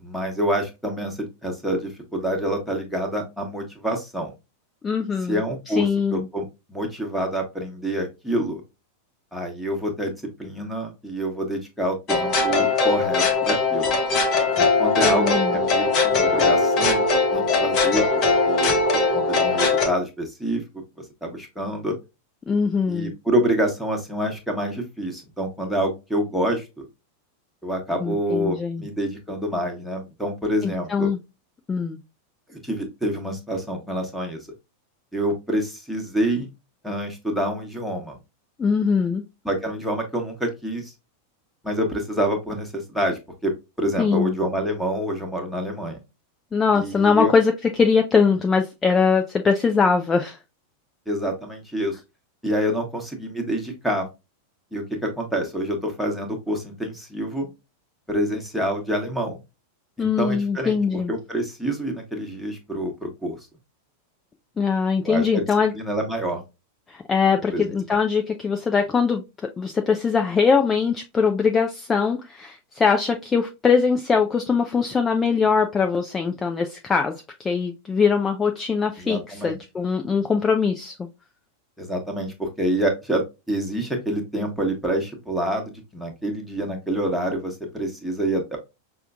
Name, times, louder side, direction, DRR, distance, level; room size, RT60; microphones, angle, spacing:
voice 1, 0.0-4.3 5.3-8.6 9.3-10.1 10.4-14.0 14.5-17.0 17.3-18.0 18.4-18.7 19.1-20.6 21.2-21.9 22.9-26.8 27.6-31.1 32.5-34.5 35.1-36.5 36.8-38.2 39.4-40.9 41.6-43.5 43.8-46.0 46.7-47.3 51.1-52.0 52.4-54.1 54.7-57.5 58.1-59.4 60.0-60.8 61.1-63.4 65.0-65.4 65.7-66.4 67.5-67.7 79.0-79.6 81.8-88.6, equal, ahead, 2 dB, 1.1 m, -27 dB
voice 2, 4.8-6.3 15.0-15.5 22.5-23.1 28.0-28.8 30.6-31.2 31.7-32.0 38.6-39.2 44.0-44.4 46.5-50.4 60.0-61.1 64.6-65.7 66.9-69.2 69.6-81.1, left 5 dB, 20° left, 5 dB, 0.4 m, -22 dB
sound 1, 12.1-19.9, left 3 dB, 35° left, 0.9 m, -20 dB
5.6 x 2.2 x 2.5 m, 0.25 s
figure-of-eight pair, 90°, 0 cm